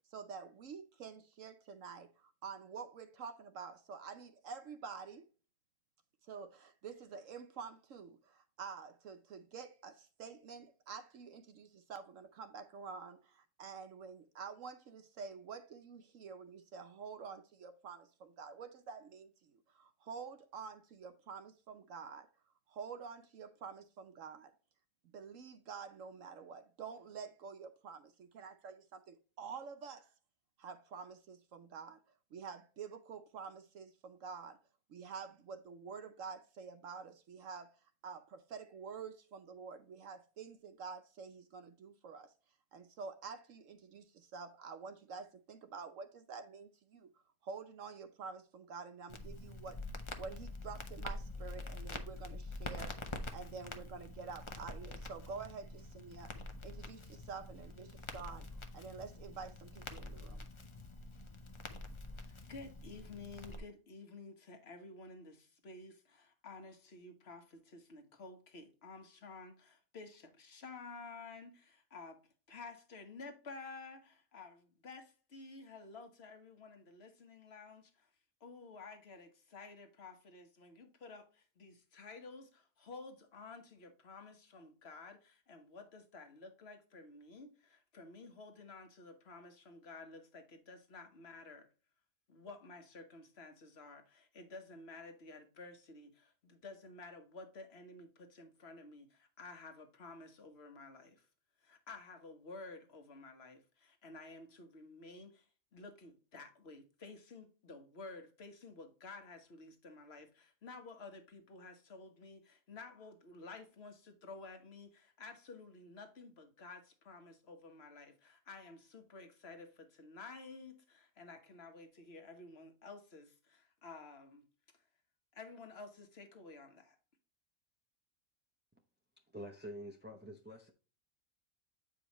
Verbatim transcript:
so that we can share tonight on what we're talking about. So I need everybody. So this is an impromptu uh, to, to get a statement. After you introduce yourself, we're going to come back around. And when I want you to say, what do you hear when you say, hold on to your promise from God? What does that mean to you? Hold on to your promise from God. Hold on to your promise from God. Believe God no matter what. Don't let go your promise. And can I tell you something? All of us have promises from God. We have biblical promises from God. We have what the Word of God say about us. We have uh, prophetic words from the Lord. We have things that God say He's going to do for us. And so after you introduce yourself, I want you guys to think about, what does that mean to you? Holding on your promise from God. And I'm going to give you what, what He dropped in my spirit, and then we're going to share, and then we're going to get up out of here. So go ahead, Jacinia, introduce yourself, and then Bishop Sean, and then let's invite some people in the room. Good evening, good evening to everyone in the space. Honors to you, Prophetess Nicole K. Armstrong, Bishop Sean, uh, Pastor Nipper, uh, Bestie. Hello to everyone in the listening lounge. Oh, I get excited, Prophetess, when you put up these titles. Hold on to your promise from God. And what does that look like for me? For me, holding on to the promise from God looks like it does not matter what my circumstances are. It doesn't matter the adversity. It doesn't matter what the enemy puts in front of me. I have a promise over my life. I have a word over my life. And I am to remain looking that way, facing the word, facing what God has released in my life, not what other people has told me, not what life wants to throw at me, absolutely nothing but God's promise over my life. I am super excited for tonight, and I cannot wait to hear everyone else's, um, everyone else's takeaway on that. Blessings, Prophetess, blessing.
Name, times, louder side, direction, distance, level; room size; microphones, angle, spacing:
voice 1, 0.1-5.3 6.3-22.3 22.7-24.5 25.1-30.1 30.6-32.0 32.3-34.6 34.9-37.7 38.0-42.3 42.7-47.1 47.4-49.8 50.2-53.0 53.3-56.3 56.6-58.5 58.7-60.4, right 5 dB, 65° right, 1.0 m, -48 dB
Crackle, 49.1-63.6, left 2 dB, 30° left, 0.6 m, -46 dB
voice 2, 62.2-72.2 72.5-78.1 78.4-91.7 92.3-101.3 101.6-124.5 125.3-127.0, left 3 dB, 45° left, 1.4 m, -52 dB
voice 3, 129.3-130.7, equal, 15° right, 0.4 m, -47 dB
8.5 x 5.0 x 3.0 m
omnidirectional pair, 1.5 m